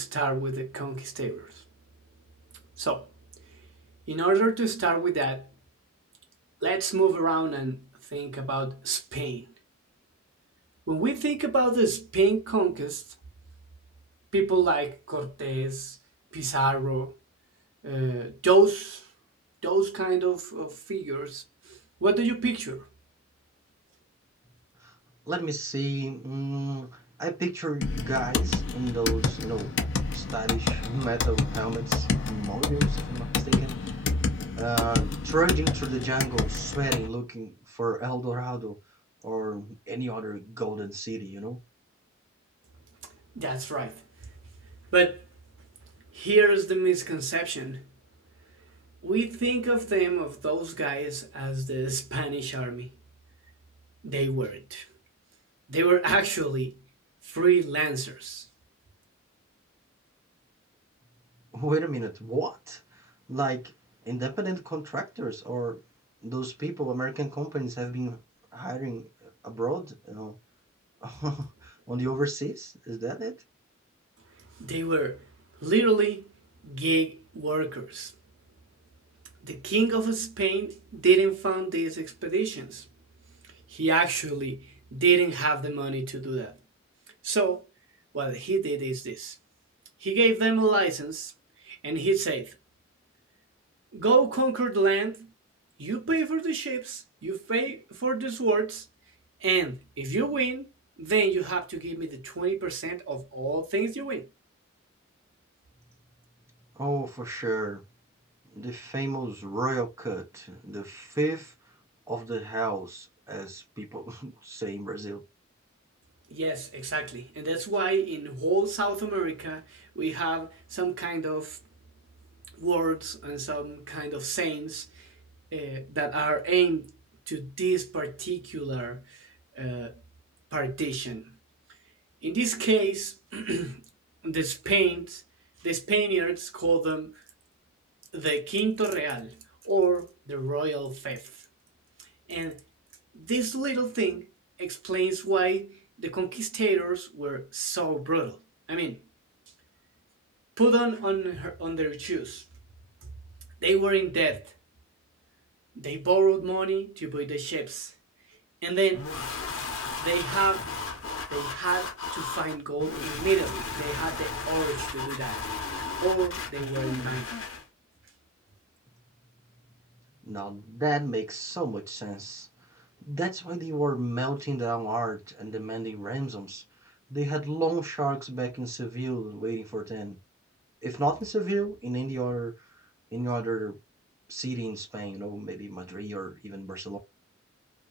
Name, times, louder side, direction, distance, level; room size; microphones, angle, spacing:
voice 1, 0.0-1.5 2.8-3.1 4.1-5.5 6.6-9.4 10.9-13.0 14.3-16.0 16.3-17.1 17.8-19.0 19.6-21.4 21.7-22.8 43.4-44.0 44.9-45.2 46.1-47.9 49.0-52.9 54.0-54.8 55.7-56.8 57.3-58.4 74.6-75.2 75.6-76.3 76.6-78.1 79.4-82.8 83.7-86.6 87.2-87.6 88.1-89.3 90.0-91.3 91.7-92.5 93.9-95.3 95.8-98.8 99.4-100.7 101.0-104.2 116.3-121.6 122.6-124.9 125.5-126.9 127.3-129.0 129.6-129.9 130.5-131.2 132.2-133.8 134.2-135.2 135.6-137.1 138.1-139.4 139.6-141.2 142.3-142.6 143.1-144.3 144.6-148.4 148.7-149.0 150.6-152.4 153.6-154.4 155.8-157.9 158.6-159.1 160.0-160.7 161.3-165.4 166.0-167.4, right 3 dB, 75° right, 0.8 m, -27 dB
voice 2, 25.3-29.8 30.1-34.1 34.6-38.8 39.2-41.6 61.5-63.7 64.0-65.8 66.2-68.2 68.5-70.4 71.0-73.4 106.8-107.8 108.5-111.5 112.1-115.2 170.2-172.5 172.7-180.2 180.8-182.7 183.1-183.8 184.3-187.0, right 2 dB, 15° right, 0.7 m, -32 dB
sound 1, 27.8-37.1, left 4 dB, 65° left, 0.5 m, -28 dB
sound 2, 158.9-167.6, left 4 dB, 85° left, 0.8 m, -34 dB
2.7 x 2.4 x 2.4 m
head